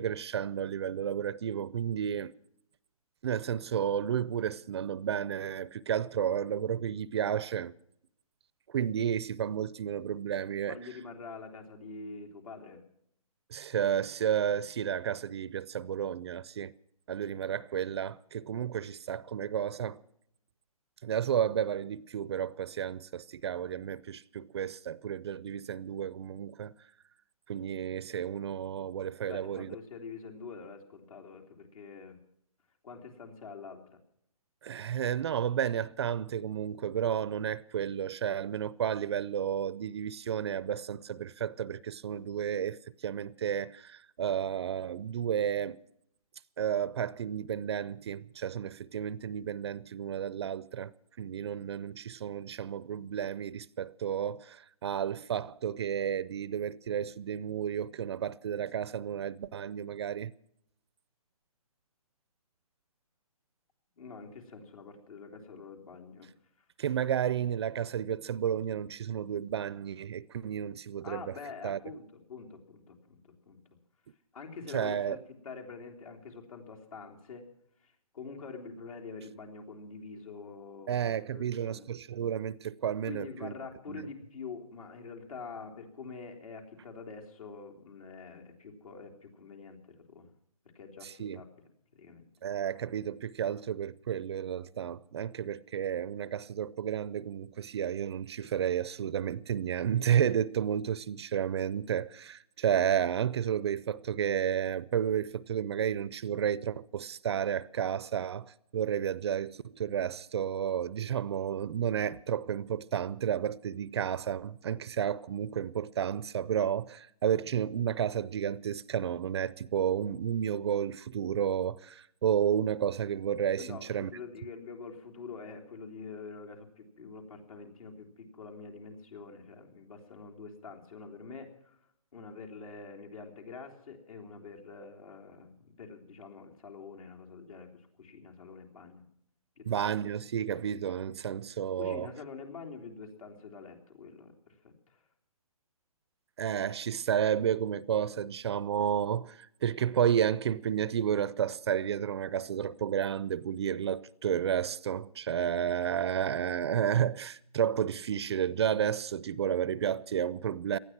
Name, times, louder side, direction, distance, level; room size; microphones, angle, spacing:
voice 1, 0.0-2.3 3.2-7.7 8.7-10.8 13.5-16.7 17.1-20.0 21.0-26.7 27.5-29.7 34.6-45.8 46.6-50.9 51.2-60.3 66.8-71.3 71.6-71.8 74.7-75.2 80.9-83.5 83.9-84.1 91.0-91.4 92.4-124.1 139.7-142.1 146.4-160.8, right 9 dB, 45° right, 0.5 m, -32 dB
voice 2, 10.7-12.8 29.3-32.2 32.8-34.0 64.0-66.3 71.0-73.2 73.5-73.6 74.3-77.5 77.8-81.9 83.1-90.3 90.7-91.5 92.0-92.2 123.6-131.8 132.1-139.1 139.6-139.8 141.8-145.0, left 4 dB, 65° left, 3.7 m, -46 dB
19.0 x 13.0 x 5.9 m
hypercardioid pair, 155°, 19 cm